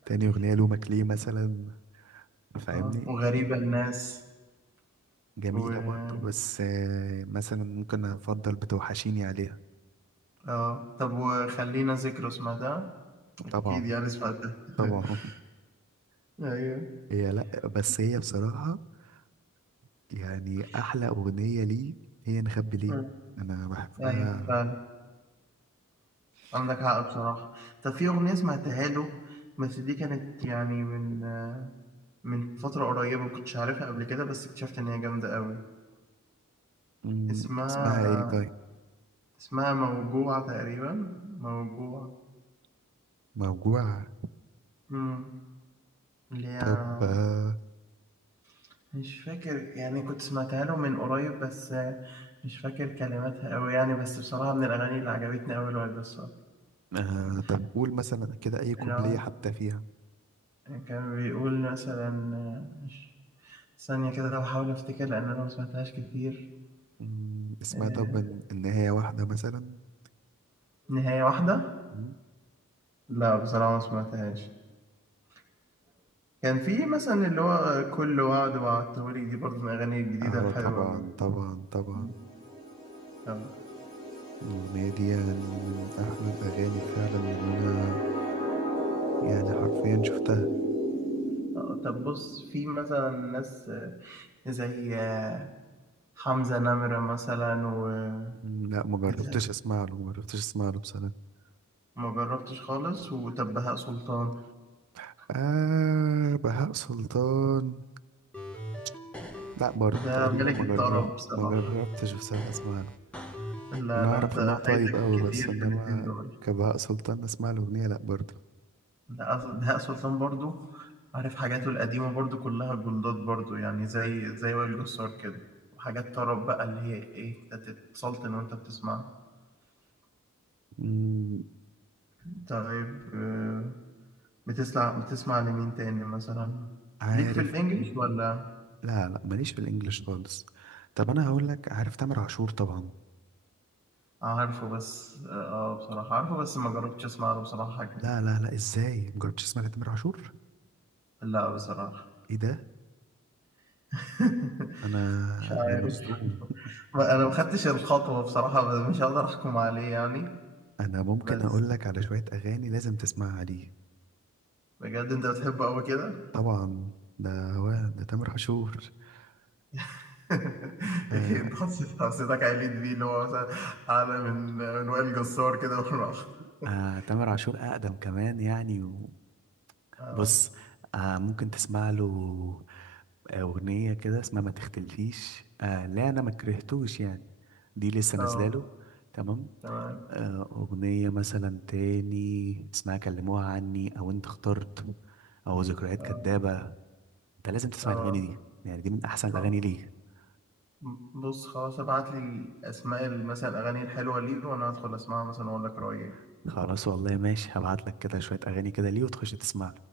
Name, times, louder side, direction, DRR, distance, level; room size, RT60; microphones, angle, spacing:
voice 1, 0.1-1.7 2.0-2.2 2.5-3.1 5.4-9.6 13.5-13.9 14.8-15.2 17.1-18.8 20.1-22.0 22.3-23.0 23.4-24.5 26.4-26.5 37.0-37.5 37.8-38.5 43.3-44.1 46.6-47.6 56.9-59.8 67.0-69.8 71.9-72.2 80.2-82.1 84.4-88.5 89.2-90.5 98.4-101.1 104.9-107.9 109.6-111.1 111.4-112.9 113.9-118.2 130.8-131.4 137.0-137.5 138.8-142.9 148.0-150.3 152.3-152.7 154.8-156.4 160.8-163.7 166.3-169.3 171.1-171.4 176.7-179.1 180.1-187.2 187.8-188.6 189.1-189.8 190.1-194.9 195.5-196.7 197.4-198.4 198.6-199.9 205.8-205.9 206.4-209.7, right 5 dB, 90° right, 16 dB, 0.4 m, -30 dB
voice 2, 2.7-4.2 5.5-6.3 10.4-12.9 13.4-15.2 16.4-16.9 22.9-23.0 24.0-24.8 26.5-31.7 32.2-35.6 37.3-38.4 39.5-42.1 44.9-45.3 46.3-47.2 48.9-56.3 58.8-59.2 60.7-63.0 63.4-63.6 63.9-66.4 67.7-68.2 70.9-71.8 73.1-74.5 76.4-81.0 81.9-82.1 83.3-83.5 91.5-95.5 96.2-98.3 99.0-99.3 102.0-104.4 109.9-111.5 113.7-114.8 115.3-116.3 119.1-125.4 125.8-129.1 132.2-133.8 134.5-136.7 137.1-138.5 144.2-147.9 151.2-152.1 153.9-155.1 155.4-156.2 156.6-160.4 161.2-161.4 164.8-166.2 169.7-176.2 176.6-176.7 180.0-180.3 188.2-188.5 189.6-190.0 196.0-196.3 197.8-198.2 199.3-199.5 200.8-206.1, right 1 dB, 10° right, -1 dB, 1.5 m, -31 dB
sound 1, 82.1-92.6, equal, 30° left, 3.7 m, -33 dB
sound 2, 108.3-111.1 111.5-114.3 114.9-115.5, equal, 5° left, 0.9 m, -40 dB
26.5 x 17.0 x 3.2 m, 1.3 s
head